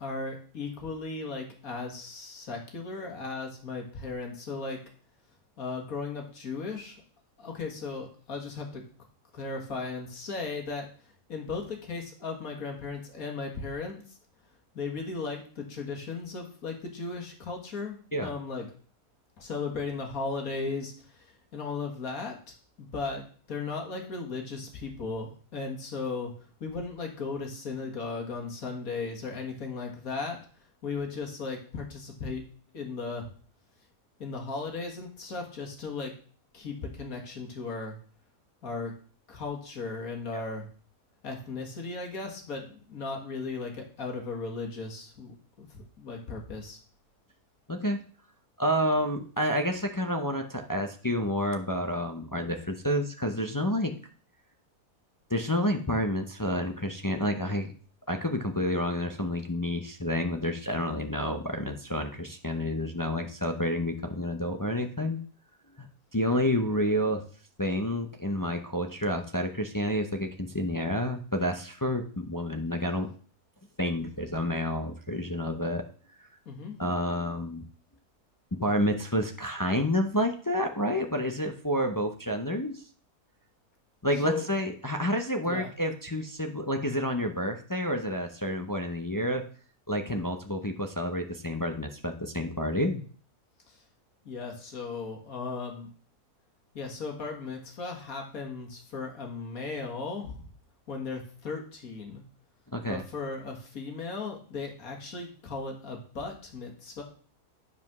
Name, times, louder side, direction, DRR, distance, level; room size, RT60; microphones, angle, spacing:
voice 1, 0.0-4.8 5.6-7.0 7.4-8.8 9.3-10.9 11.3-14.2 14.7-18.7 19.4-26.3 26.6-30.4 30.8-32.4 32.7-33.3 34.2-36.1 36.5-38.0 38.6-38.9 39.3-40.7 41.2-46.8 76.5-76.8 84.2-84.4 85.5-85.7 93.7-93.8 94.3-95.9 96.7-100.4 100.9-102.2 102.9-107.0, left 4 dB, 60° left, 2 dB, 2.3 m, -36 dB
voice 2, 48.6-53.9 55.3-57.7 58.1-65.2 65.8-67.2 67.6-73.1 73.8-75.8 76.8-77.6 78.5-82.8 84.0-89.4 89.9-93.0 102.7-103.0, equal, 25° left, 4 dB, 0.4 m, -29 dB
9.6 x 5.1 x 6.0 m, 0.43 s
omnidirectional pair, 1.7 m